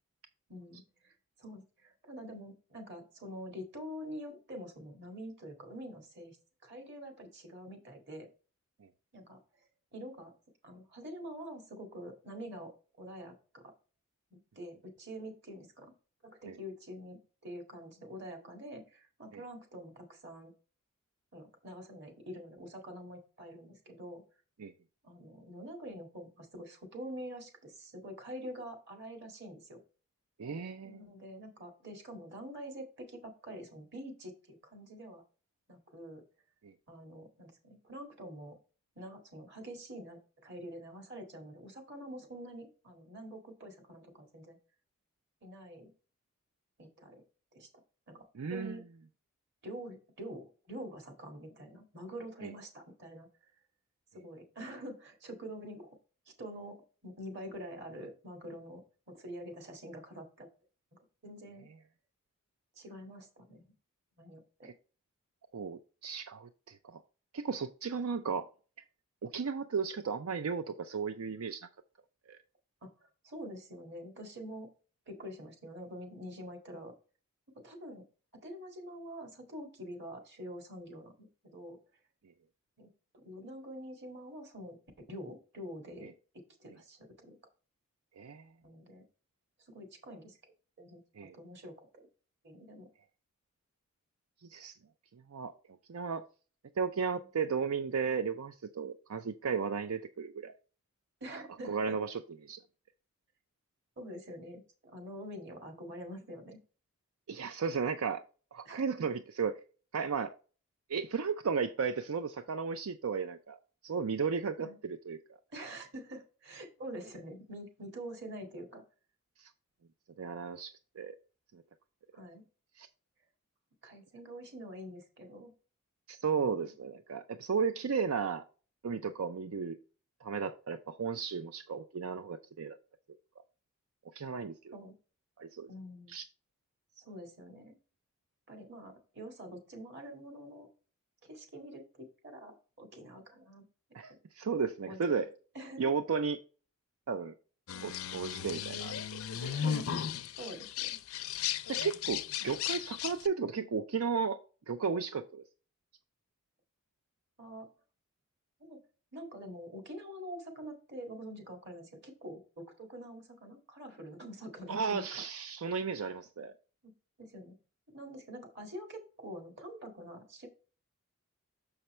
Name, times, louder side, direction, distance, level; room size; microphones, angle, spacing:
voice 1, 0.5-1.1 1.4-6.4 6.6-8.3 9.1-9.4 9.9-10.3 10.6-13.7 14.3-15.9 16.2-20.5 21.3-24.2 25.0-29.8 30.8-35.2 35.7-36.2 36.9-38.6 39.0-44.6 45.4-45.9 46.8-47.2 47.5-47.7 48.1-48.8 49.6-53.3 54.1-55.9 56.3-58.8 59.1-60.5 61.2-61.7 62.8-63.7 64.2-64.7 72.8-74.7 75.1-76.9 77.6-78.0 78.4-81.8 82.8-82.9 83.1-84.8 85.1-86.1 86.6-87.4 88.6-89.0 89.7-90.4 90.8-91.0 91.3-92.1 92.4-92.9 101.2-102.0 104.0-106.6 108.6-109.1 114.6-114.8 115.5-118.8 122.1-122.4 123.8-125.5 126.2-126.7 134.7-134.9 135.7-136.1 137.0-137.8 138.5-140.7 141.2-143.6 144.1-144.2 144.9-145.2 145.5-145.9 149.4-151.0 151.8-152.0 152.4-152.5 157.4-157.7 158.6-158.8 159.1-165.2 166.8-166.9 167.2-167.5 167.9-170.5, equal, 50° right, 1.9 m, -46 dB
voice 2, 30.4-31.0 36.6-36.7 48.3-48.8 52.4-52.5 64.6-64.7 65.5-67.0 67.3-68.5 69.2-71.7 72.3-72.4 86.0-86.1 88.2-88.4 91.2-91.3 94.5-94.7 95.3-95.5 95.9-96.2 96.8-100.5 101.6-102.6 107.3-108.2 108.5-109.6 109.9-110.3 110.9-113.6 113.8-115.2 119.4-119.5 120.2-121.1 121.5-121.6 122.8-122.9 126.1-128.4 128.8-129.8 130.2-132.8 134.1-134.8 135.4-135.7 136.1-136.2 143.9-145.3 145.8-146.4 147.1-147.3 147.8-149.2 151.7-154.4 154.7-155.4 164.7-166.5, right 5 dB, 80° right, 0.5 m, -34 dB
sound 1, 147.7-153.3, left 9 dB, 75° left, 0.5 m, -36 dB
6.7 x 5.7 x 3.1 m
head